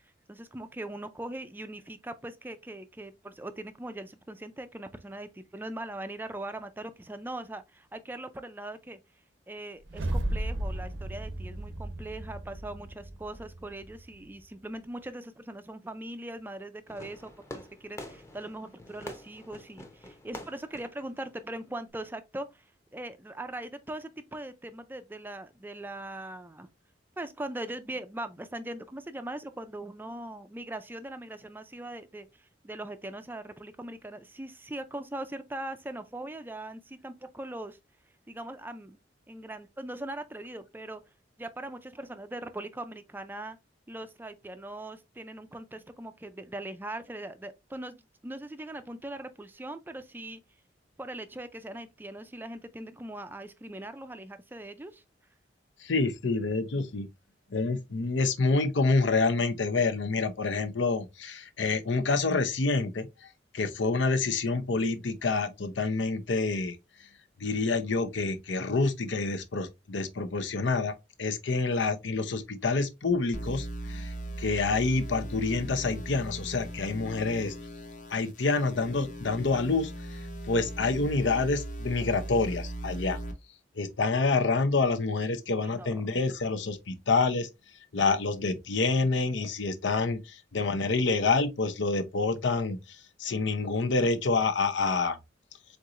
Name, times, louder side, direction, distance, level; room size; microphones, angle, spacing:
voice 1, 0.3-9.0 9.5-26.7 27.2-37.8 38.3-39.0 39.3-41.0 41.4-43.6 43.9-50.4 51.0-55.0 85.6-86.1, right 1 dB, 10° right, 0.4 m, -40 dB
sound 1, 9.8-14.2, right 1 dB, 85° right, 0.8 m, -34 dB
Fireworks, 16.9-21.9, left 1 dB, 15° left, 0.8 m, -46 dB
voice 2, 55.8-57.1 57.5-63.1 63.5-66.8 67.4-70.9 71.2-77.5 78.1-80.2 80.5-83.2 83.8-87.5 87.9-95.2, left 3 dB, 80° left, 0.7 m, -27 dB
sound 2, 73.3-83.3, right 1 dB, 45° left, 1.0 m, -39 dB
4.6 x 3.9 x 2.5 m
head